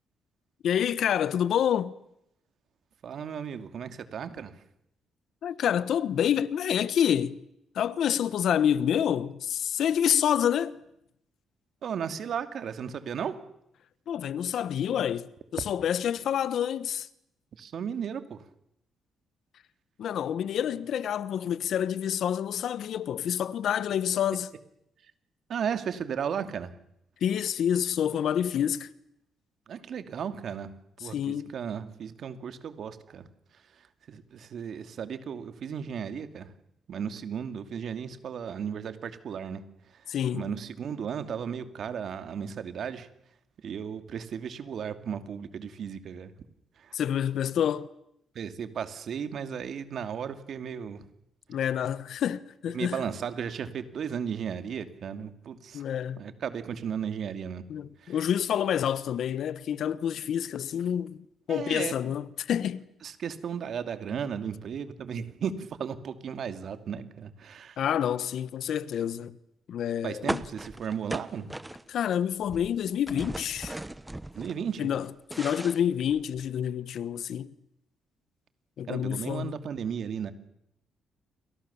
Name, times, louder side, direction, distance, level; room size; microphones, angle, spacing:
voice 1, 0.6-1.9 5.4-7.4 7.7-10.8 14.1-17.1 20.0-24.5 27.2-28.9 31.1-31.5 40.1-40.4 46.9-47.9 51.5-53.0 55.7-56.2 57.7-62.8 67.8-69.4 69.7-70.4 71.9-73.8 74.8-75.1 75.4-77.5 78.8-79.5, left 9 dB, 70° left, 1.2 m, -28 dB
voice 2, 3.0-4.6 11.8-13.4 17.6-18.5 25.0-25.1 25.5-26.7 29.7-33.3 33.5-36.5 36.9-43.1 43.6-46.3 46.8-47.0 48.3-51.1 52.7-55.8 56.2-57.6 58.0-58.2 59.7-59.8 61.5-62.2 63.0-67.8 70.0-71.5 74.3-74.9 78.9-80.3, right 7 dB, 60° right, 2.5 m, -35 dB
sound 1, 70.3-72.2 72.4-74.6 75.0-76.5, right 1 dB, 10° right, 1.1 m, -37 dB
29.5 x 23.0 x 7.2 m
cardioid pair, 90°, 0 cm